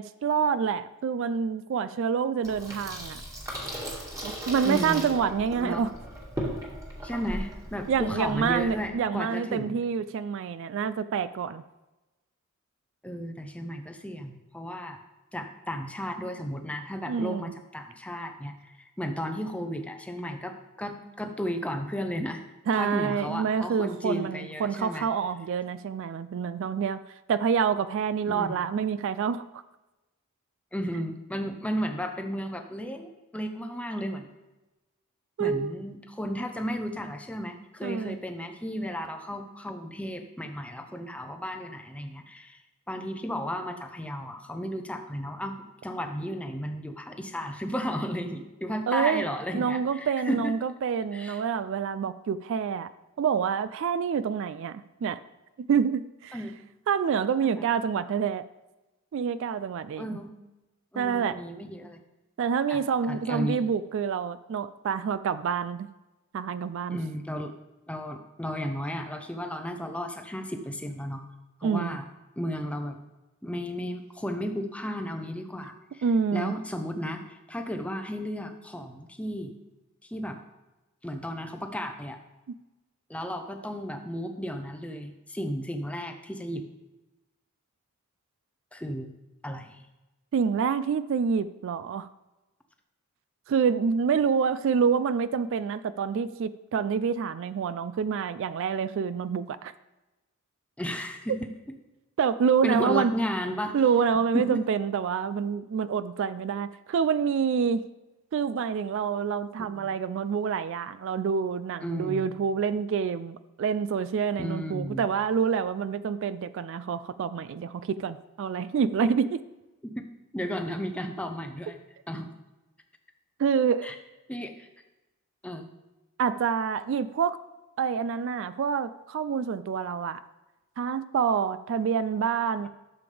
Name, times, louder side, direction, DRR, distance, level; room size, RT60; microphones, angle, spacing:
voice 1, 0.0-3.2 4.2-5.9 7.9-11.6 17.1-17.5 22.7-27.0 27.3-29.6 35.4-35.7 37.8-38.2 48.9-49.2 49.5-52.9 53.2-55.2 55.6-56.4 56.9-58.4 59.1-60.2 61.0-61.4 62.4-65.9 66.3-67.0 71.6-72.0 76.0-76.5 90.3-92.1 93.5-99.7 102.2-103.1 103.7-107.8 108.3-119.4 123.4-123.9 126.2-127.4 127.8-130.2 130.8-132.7, right 6 dB, 60° right, 15 dB, 0.3 m, -27 dB
Water tap faucet / Sink (filling or washing), 2.4-8.9, equal, 15° right, 1.7 m, -37 dB
voice 2, 4.6-5.1 5.6-5.8 7.0-9.8 13.0-15.0 15.3-22.4 22.7-25.1 28.3-28.7 30.7-34.3 35.4-42.6 42.9-50.6 51.1-51.4 56.3-56.5 57.4-57.6 60.0-60.3 60.9-62.0 62.7-62.8 63.1-63.6 66.9-67.5 67.9-71.2 71.6-72.0 72.4-73.0 73.4-76.0 76.3-79.5 80.1-80.4 81.0-82.2 83.1-86.6 88.7-89.1 89.4-89.8 100.8-101.5 102.6-103.8 104.3-104.6 109.6-109.9 111.8-112.4 114.4-115.1 119.8-120.1 120.3-121.8 122.1-122.3 123.8-123.9 124.3-124.7 125.4-125.7, equal, 5° left, 5 dB, 0.6 m, -34 dB
12.0 x 7.0 x 3.3 m, 1.1 s
head